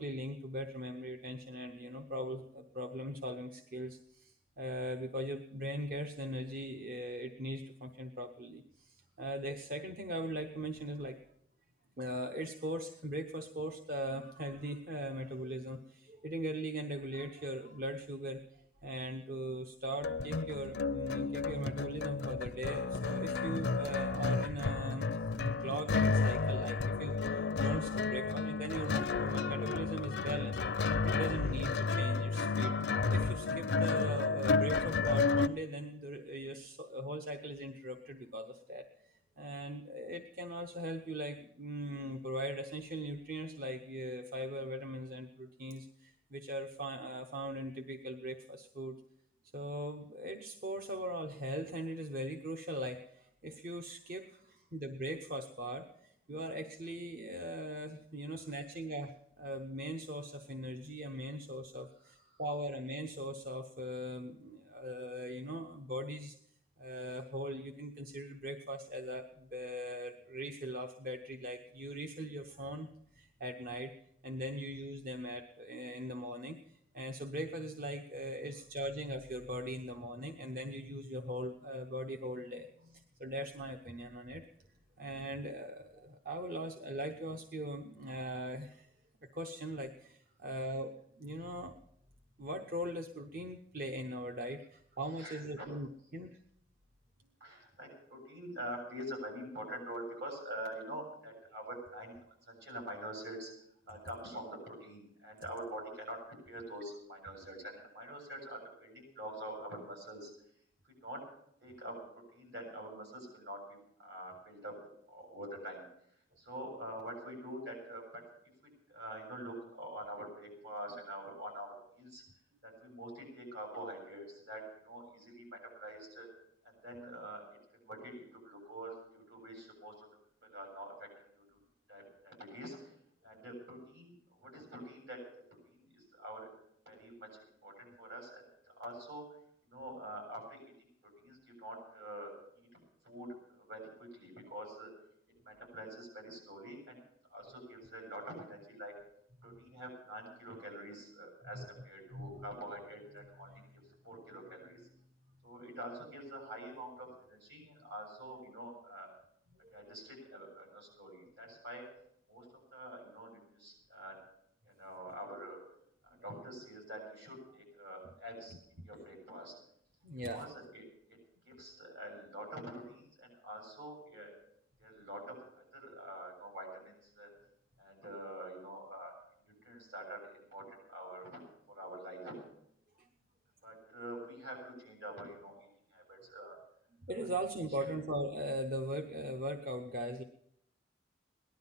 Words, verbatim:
linked to better memory retention and you know problem problem solving skills, uh, because your brain gets the energy uh, it needs to function properly. Uh, the second thing I would like to mention is like uh, it sports breakfast supports the healthy uh, metabolism. Eating early can regulate your blood sugar and to start kick your mm, kick your metabolism for the day. So if you uh, are in a clock cycle, like if you don't skip breakfast, then your met- metabolism is balanced. It doesn't need to change its speed. If you skip the uh, breakfast part one day, then the, your so- whole cycle is interrupted because of that. And it can also help you like mm, provide essential nutrients like uh, fiber, vitamins, and proteins, which are fi- uh, found in typical breakfast foods. So it supports overall health, and it is very crucial. Like if you skip the breakfast part, you are actually uh, you know snatching a, a main source of energy, a main source of power, a main source of um, uh, you know body's uh, whole. You can consider breakfast as a uh, refill of battery. Like you refill your phone at night and then you use them at in the morning. And so breakfast is like uh, it's charging of your body in the morning, and then you use your whole uh, body whole day. So that's my opinion on it. And uh, I would also like to ask you um, uh, a question like, uh, you know, what role does protein play in our diet? How much is it important? I think protein uh, plays a very important role because uh, you know that our nine essential amino acids uh, comes from the protein, and our body cannot prepare those amino acids. And amino acids are the building blocks of our muscles. If we don't take our protein, then our muscles will not be uh, built up o- over the time. So uh, what we do that, uh, but if we uh, you know look on our breakfast and our on our meals, that we mostly take carbohydrates that you know easily metabolized, uh, and then uh, it converted into glucose, due to which most of the people are now affected due to di- diabetes. And the protein, what is protein? That the protein is our very much important for us, and also you know uh, after eating proteins, do not uh, eat food very quickly because uh, it metabolizes very slowly and also gives a lot of energy. Like protein have nine kilocalories uh, as compared to carbohydrate that only gives four kilocalories. So it also gives a high amount of energy and also you know uh, digested uh, you know slowly. That's why most of the you know nutrition, uh, you know our uh, doctor says that you should take uh, eggs in your breakfast Yeah. because it it gives a lot of proteins, and also uh, there's a lot of other uh, you know vitamins uh, and uh, you know uh, nutrients that are important our for our life. But uh, we have to change our you know eating habits. Uh, It uh, is also important initially, for uh, the work uh, workout guys.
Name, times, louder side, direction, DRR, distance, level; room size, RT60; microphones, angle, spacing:
voice 1, 0.0-11.2 12.0-25.1 25.4-30.6 31.0-32.8 33.0-38.8 39.4-49.0 49.5-66.3 66.8-73.9 74.2-84.4 85.0-88.9 89.3-91.8 92.4-96.4 152.1-152.4 159.6-159.7 170.0-170.5 183.0-183.1 187.1-190.2, equal, 55° right, 5 dB, 0.9 m, -40 dB
sound 1, 20.0-35.5, left 4 dB, 70° left, 0.5 m, -32 dB
voice 2, 95.2-95.7 97.4-103.5 103.9-106.2 106.5-110.3 110.8-111.2 111.6-112.0 112.3-114.7 115.1-115.9 116.4-118.2 118.9-122.2 122.6-126.3 126.6-127.5 127.7-129.9 130.4-131.4 131.9-132.9 133.2-135.2 135.7-136.5 136.9-139.2 139.6-140.9 141.2-143.3 143.6-144.9 145.4-147.0 147.3-148.9 149.4-153.6 154.0-154.8 155.4-159.1 159.7-161.8 162.3-162.5 162.7-164.2 164.7-165.6 166.0-168.6 168.8-169.5 170.3-171.2 171.5-174.3 174.8-177.3 177.8-179.1 179.4-181.4 181.7-182.3 183.6-185.5 185.9-186.6 187.8-187.9, right 1 dB, 80° right, 1 dB, 7.5 m, -46 dB
18.5 x 11.5 x 5.7 m, 0.71 s
head